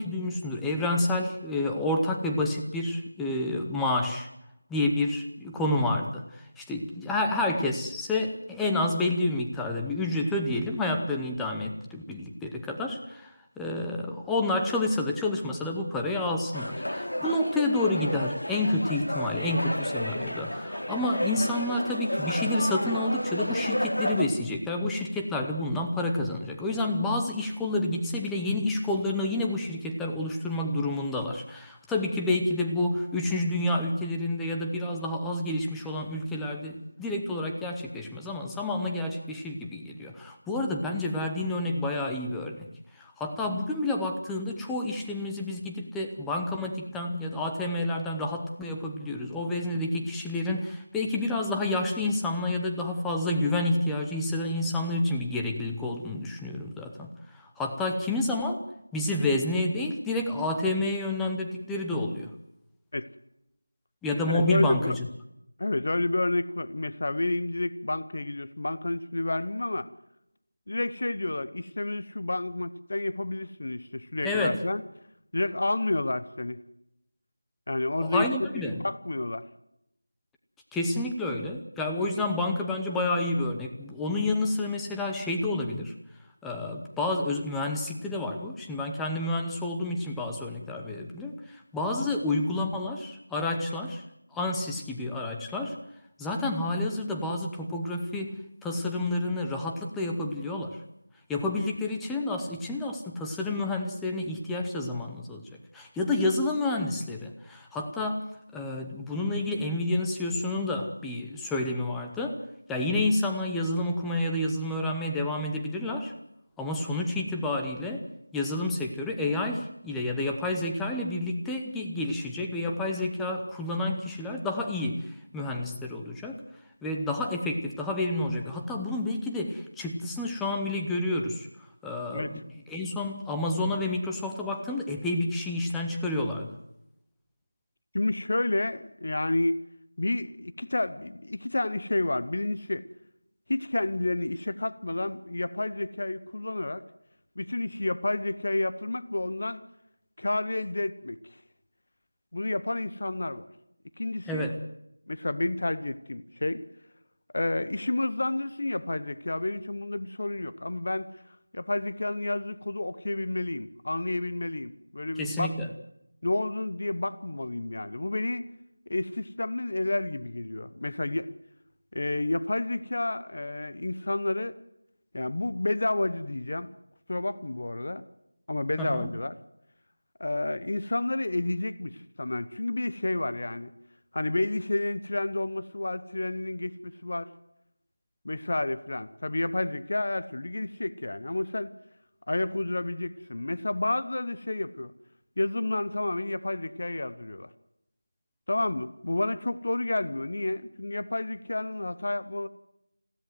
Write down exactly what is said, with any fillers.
duymuşsundur. Evrensel, e, ortak ve basit bir e, maaş diye bir konu vardı. İşte her, herkese en az belli bir miktarda bir ücret ödeyelim, hayatlarını idame ettirebildikleri kadar. E, onlar çalışsa da çalışmasa da bu parayı alsınlar. Bu noktaya doğru gider en kötü ihtimalle, en kötü senaryoda. Ama insanlar tabii ki bir şeyleri satın aldıkça da bu şirketleri besleyecekler. Bu şirketler de bundan para kazanacak. O yüzden bazı iş kolları gitse bile yeni iş kollarını yine bu şirketler oluşturmak durumundalar. Tabii ki belki de bu üçüncü dünya ülkelerinde ya da biraz daha az gelişmiş olan ülkelerde direkt olarak gerçekleşmez ama zamanla gerçekleşir gibi geliyor. Bu arada bence verdiğin örnek bayağı iyi bir örnek. Hatta bugün bile baktığında çoğu işlemimizi biz gidip de bankamatikten ya da A T M'lerden rahatlıkla yapabiliyoruz. O veznedeki kişilerin belki biraz daha yaşlı insanlar ya da daha fazla güven ihtiyacı hisseden insanlar için bir gereklilik olduğunu düşünüyorum zaten. Hatta kimi zaman bizi vezneye değil direkt A T M'ye yönlendirdikleri de oluyor. Evet. Ya da mobil öyle bankacı. Evet, öyle bir örnek mesela vereyim, direkt bankaya gidiyorsun. Bankanın ismini vermeyeyim ama direkt şey diyorlar, işlemini şu bankamatikten yapabilirsiniz işte şuraya evet. Kadar. Direkt almıyorlar seni. Yani aynen öyle. Bakmıyorlar. Kesinlikle öyle. Yani o yüzden banka bence bayağı iyi bir örnek. Onun yanı sıra mesela şey de olabilir. Ee, bazı mühendislikte de var bu. Şimdi ben kendi mühendis olduğum için bazı örnekler verebilirim. Bazı uygulamalar, araçlar, Ansys gibi araçlar zaten halihazırda bazı topografi tasarımlarını rahatlıkla yapabiliyorlar. Yapabildikleri için de, için de aslında tasarım mühendislerine ihtiyaç da zamanla azalacak. Ya da yazılım mühendisleri. Hatta e, bununla ilgili Nvidia'nın C E O'sunun da bir söylemi vardı. Ya yine insanlar yazılım okumaya ya da yazılım öğrenmeye devam edebilirler. Ama sonuç itibariyle yazılım sektörü A I ile ya da yapay zeka ile birlikte gelişecek ve yapay zeka kullanan kişiler daha iyi mühendisleri olacak. Ve daha efektif, daha verimli olacak. Hatta bunun belki de çıktısını şu an bile görüyoruz. Ee, evet. En son Amazon'a ve Microsoft'a baktığımda epey bir kişiyi işten çıkarıyorlardı. Şimdi şöyle, yani bir iki, ta, iki tane şey var. Birincisi, hiç kendilerini işe katmadan yapay zekayı kullanarak bütün işi yapay zekayı yaptırmak ve ondan kar elde etmek. Bunu yapan insanlar var. İkincisi, evet. Mesela benim tercih ettiğim şey, e, işimi hızlandırsın yapay zeka. Benim için bunda bir sorun yok. Ama ben yapay zekanın yazdığı kodu okuyabilmeliyim, anlayabilmeliyim. Böyle kesinlikle. Bak, ne olduğunu diye bakmamalıyım yani. Bu beni eski sistemden eler gibi geliyor. Mesela e, yapay zeka e, insanları, yani bu bedavacı diyeceğim. Kusura bakma bu arada. Ama bedavacılar. E, insanları edecek mi sistemden? Çünkü bir şey var yani. Hani belli şeylerin trend olması var, trendinin geçmesi var vesaire filan. Tabii yapay zeka her türlü gelişecek yani. Ama sen ayak uydurabilecek misin? Mesela bazıları da şey yapıyor. Yazılımlarını tamamen yapay zekaya yazdırıyorlar. Tamam mı? Bu bana çok doğru gelmiyor. Niye? Çünkü yapay zekanın hata yapma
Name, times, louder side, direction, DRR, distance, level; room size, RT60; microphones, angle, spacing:
voice 1, 0.0-4.3 4.7-42.7 43.0-58.6 58.9-62.3 64.0-65.0 74.2-74.6 78.0-78.8 80.7-85.9 86.4-94.0 94.3-95.8 96.2-100.8 101.3-108.3 108.5-112.4 112.7-116.1 116.6-118.1 118.3-126.4 126.8-131.5 131.8-132.4 132.7-136.6 154.3-154.6 165.2-165.7 178.8-179.1, left 2 dB, 5° left, 2 dB, 0.8 m, -29 dB
sound 1, 16.5-24.2, equal, 90° left, 4.3 m, -31 dB
voice 2, 64.3-65.0 65.6-69.9 70.7-74.8 75.3-76.6 77.7-79.4 132.1-132.3 137.9-139.6 140.0-142.8 143.5-146.8 147.4-149.6 150.2-151.2 152.3-153.5 154.0-154.5 155.1-156.6 157.3-161.1 161.5-165.7 166.2-168.5 168.9-171.3 171.9-174.5 175.1-176.7 177.1-178.0 178.5-179.4 180.2-183.7 184.1-186.8 187.0-187.3 188.2-191.7 192.3-194.9 195.4-197.5 198.5-202.5, left 2 dB, 45° left, 15 dB, 0.9 m, -30 dB
22.5 x 16.0 x 7.9 m, 0.82 s
figure-of-eight pair, 175°, 0 cm